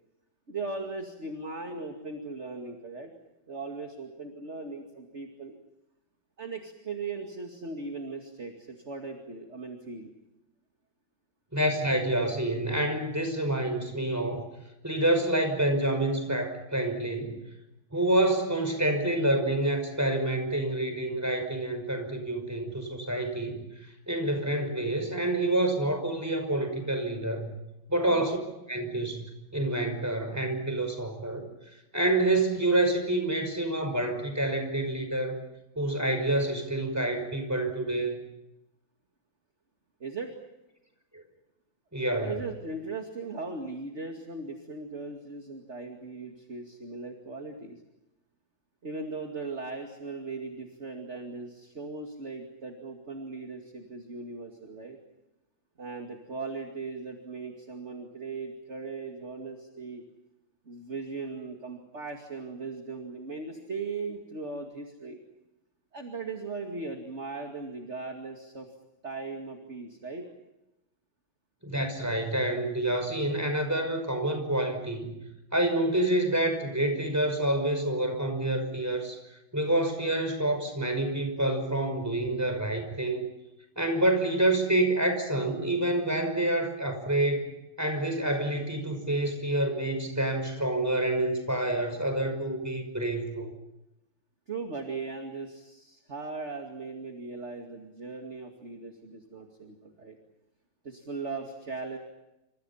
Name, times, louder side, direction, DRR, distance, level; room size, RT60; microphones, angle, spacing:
voice 1, 0.5-3.1 3.5-5.5 6.4-10.1 28.0-28.4 40.0-40.3 42.0-47.8 48.8-55.0 55.8-60.0 60.7-65.2 65.9-68.7 69.0-70.3 94.5-100.2 100.8-102.0, right 3 dB, 35° right, 3 dB, 2.6 m, -38 dB
voice 2, 11.5-14.5 14.8-17.4 17.9-23.6 24.1-27.5 27.9-28.4 28.7-31.4 31.9-35.4 35.8-38.2 41.1-41.2 41.9-42.4 71.6-75.2 75.5-79.2 79.5-83.3 83.8-87.5 87.8-93.5, right 1 dB, 10° right, 6 dB, 5.6 m, -28 dB
28.5 x 27.0 x 5.8 m, 0.92 s
omnidirectional pair, 2.1 m